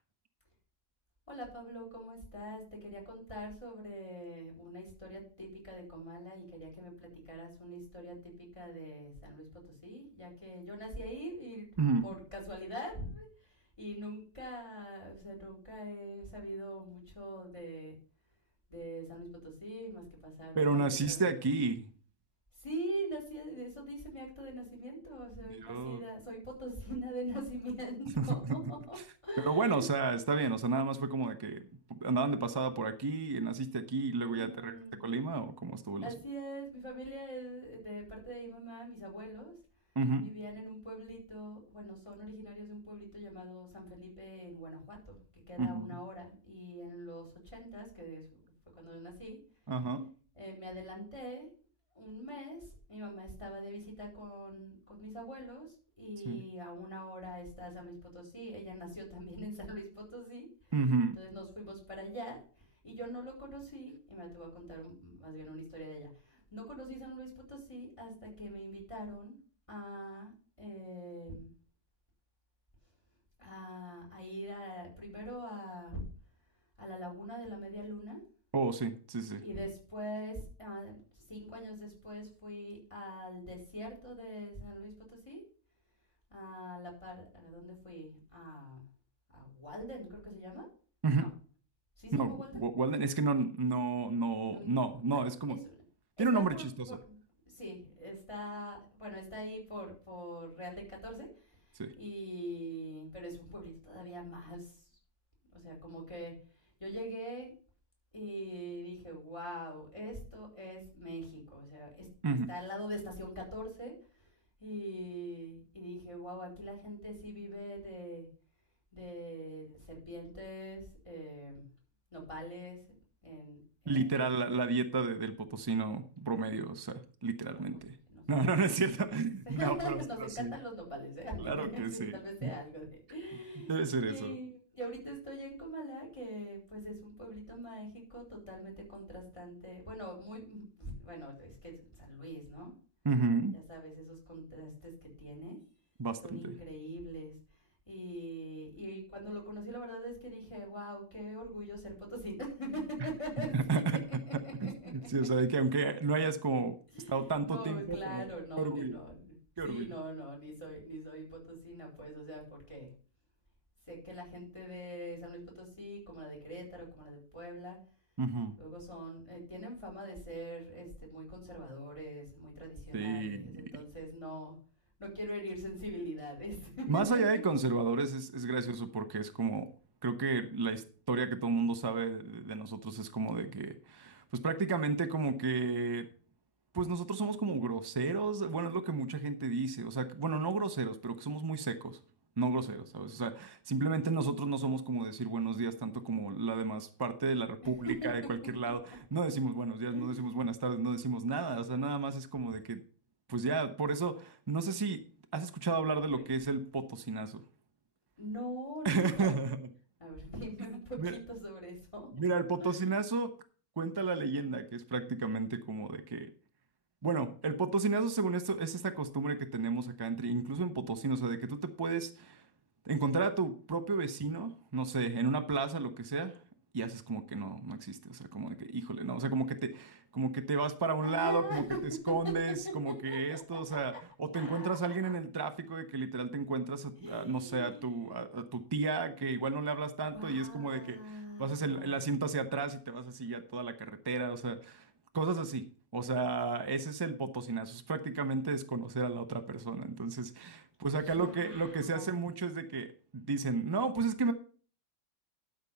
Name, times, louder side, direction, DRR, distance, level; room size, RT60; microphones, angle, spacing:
voice 1, 1.3-11.7 12.0-13.3 13.8-18.0 18.7-20.8 21.1-21.3 22.6-29.0 29.2-29.8 34.2-35.3 36.0-39.6 40.2-45.2 45.5-48.2 48.8-49.4 50.4-51.5 51.9-60.5 61.2-62.4 62.8-69.4 69.7-70.3 70.6-71.5 73.4-76.0 76.8-78.2 79.4-85.4 86.3-88.8 89.3-90.7 91.2-91.3 92.0-92.5 94.5-94.8 95.1-95.2 95.5-95.7 96.2-97.2 97.5-101.3 102.0-104.7 105.5-106.3 106.8-107.5 108.1-114.0 114.6-118.3 118.9-121.7 122.1-122.8 123.2-124.5 127.6-127.8 128.1-128.2 128.7-129.0 129.5-133.7 134.1-142.7 143.5-145.6 146.2-147.3 147.9-155.1 156.9-159.4 159.6-162.9 163.9-167.8 168.6-174.6 175.0-177.4 198.0-198.1 199.9-200.2 206.2-206.3 208.2-209.4 210.0-212.1 212.6-213.0 231.0-231.8 232.2-232.3 232.8-233.8 234.3-234.8 235.0-235.1 237.0-238.0 240.0-242.0 251.0-252.2, equal, 20° left, -1 dB, 4.2 m, -43 dB
voice 2, 20.6-21.9 25.4-26.0 28.2-28.6 29.4-31.6 31.9-34.7 35.0-36.1 40.0-40.3 45.6-46.0 49.7-50.1 56.2-56.4 60.7-61.2 78.5-79.4 91.0-91.3 92.1-95.6 96.2-97.0 101.8-101.9 112.2-112.5 123.9-127.9 128.3-130.0 130.4-130.5 131.4-132.5 133.7-134.3 143.0-143.5 146.0-146.5 153.4-154.0 154.6-156.7 157.1-158.2 158.6-159.0 159.6-159.9 168.2-168.6 172.9-173.7 176.9-179.7 180.0-186.1 186.7-192.0 192.4-198.8 199.1-202.8 203.3-205.0 205.3-207.4 208.8-209.6 211.0-211.1 212.1-213.3 213.8-216.3 217.0-222.4 222.8-226.4 226.7-231.6 232.1-233.9 234.2-244.9 245.1-245.6 245.9-252.9 253.1-254.3, right 4 dB, 40° right, 8 dB, 0.3 m, -32 dB
12.0 x 5.2 x 5.6 m, 0.40 s
omnidirectional pair, 1.5 m